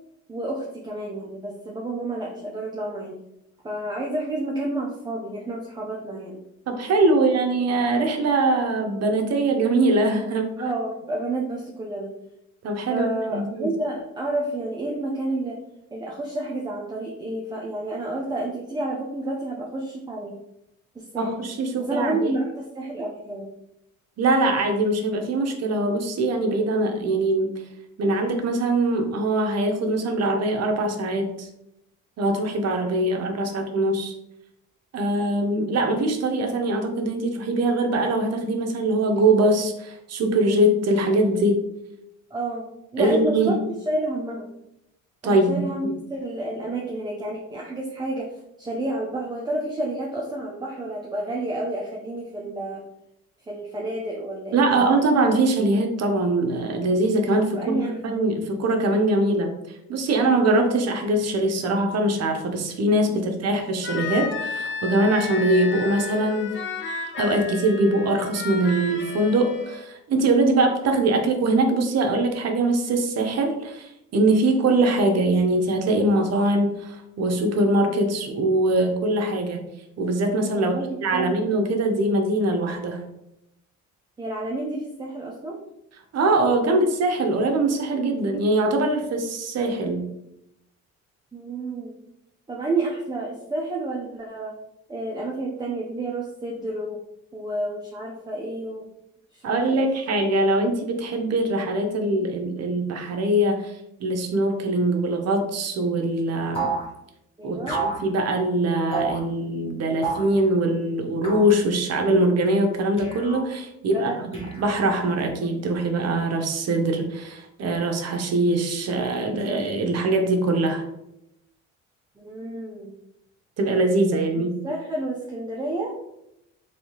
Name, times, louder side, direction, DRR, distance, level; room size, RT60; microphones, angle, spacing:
voice 1, 0.3-3.1 3.6-6.4 7.1-7.2 10.6-12.1 12.9-15.6 15.9-20.3 20.9-21.3 21.9-23.5 33.0-33.1 42.3-42.7 42.9-43.6 43.9-44.5 45.2-48.3 48.6-52.8 53.4-55.0 57.5-58.2 63.1-63.3 80.5-81.4 84.2-85.6 91.3-92.0 92.5-94.5 94.9-97.0 97.3-98.9 99.3-99.9 107.4-107.8 113.9-114.2 122.2-122.9 124.4-125.9, right 2 dB, 15° right, -2 dB, 0.5 m, -30 dB
voice 2, 6.7-10.5 12.6-13.7 21.2-22.3 24.2-27.6 28.0-31.5 32.2-34.1 34.9-41.6 43.0-43.6 45.2-45.9 54.5-66.5 67.2-79.7 80.0-80.7 81.0-83.0 86.1-90.1 99.4-106.7 107.4-120.8 123.6-124.5, right 2 dB, 55° right, 4 dB, 0.7 m, -22 dB
sound 1, 63.8-69.8, left 4 dB, 40° left, 0.6 m, -33 dB
sound 2, 106.5-106.9 107.7-108.0 108.9-109.2 110.0-110.3 111.2-111.6 113.0-113.5 114.3-115.0, right 4 dB, 20° left, 1.3 m, -29 dB
3.2 x 2.7 x 2.8 m, 0.83 s
cardioid pair, 90°, 30 cm